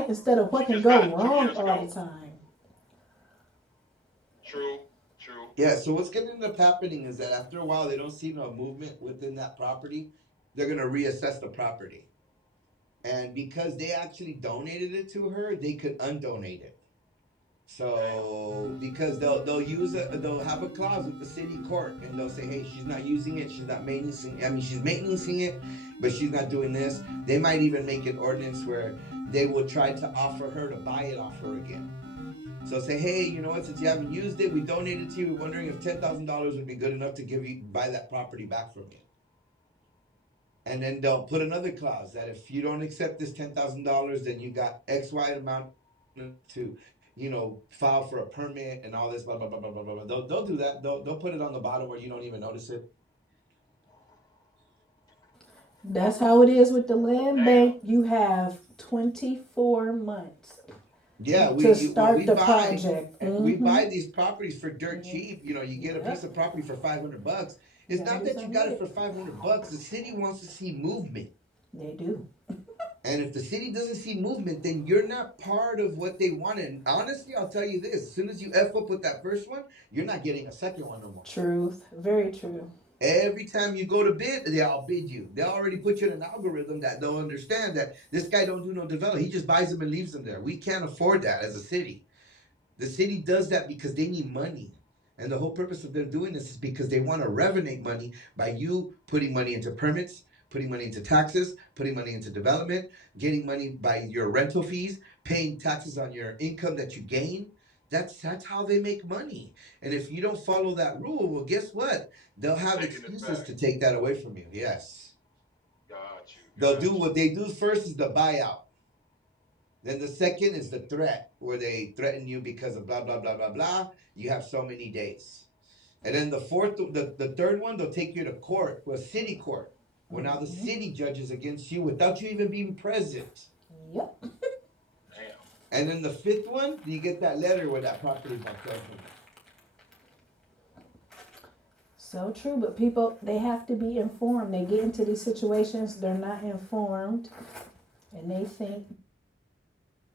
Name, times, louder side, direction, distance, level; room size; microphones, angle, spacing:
voice 1, 0.0-2.4 55.8-60.8 61.4-63.8 64.9-65.2 65.7-66.2 67.9-68.8 69.1-69.5 71.7-72.2 72.5-72.9 81.2-82.7 130.1-130.7 133.7-134.1 134.4-134.5 138.2-139.1 141.1-141.2 142.0-147.7 148.1-148.9, right 1 dB, 5° left, 2.4 m, -26 dB
voice 2, 0.7-1.1 1.3-1.8 4.4-4.8 5.2-5.5 17.9-18.2 57.3-57.7 112.8-112.9 113.2-113.5 115.9-116.9 135.1-135.4, left 2 dB, 25° left, 5.1 m, -35 dB
voice 3, 5.6-10.0 10.5-12.0 13.0-16.7 17.7-28.9 29.3-31.8 32.7-38.9 40.7-45.6 46.2-46.7 47.2-47.5 47.8-52.8 61.2-62.8 63.2-67.5 67.9-71.2 73.0-81.2 83.0-92.0 92.8-94.7 95.2-100.2 100.5-101.5 101.8-102.8 103.1-105.0 105.2-107.5 107.9-112.0 112.4-115.1 116.6-118.6 119.8-123.9 124.2-125.4 126.0-129.6 130.1-133.4 135.7-139.0, right 1 dB, 65° right, 3.9 m, -29 dB
sound 1, 18.5-36.2, left 1 dB, 85° right, 5.9 m, -40 dB
17.0 x 8.9 x 2.3 m
head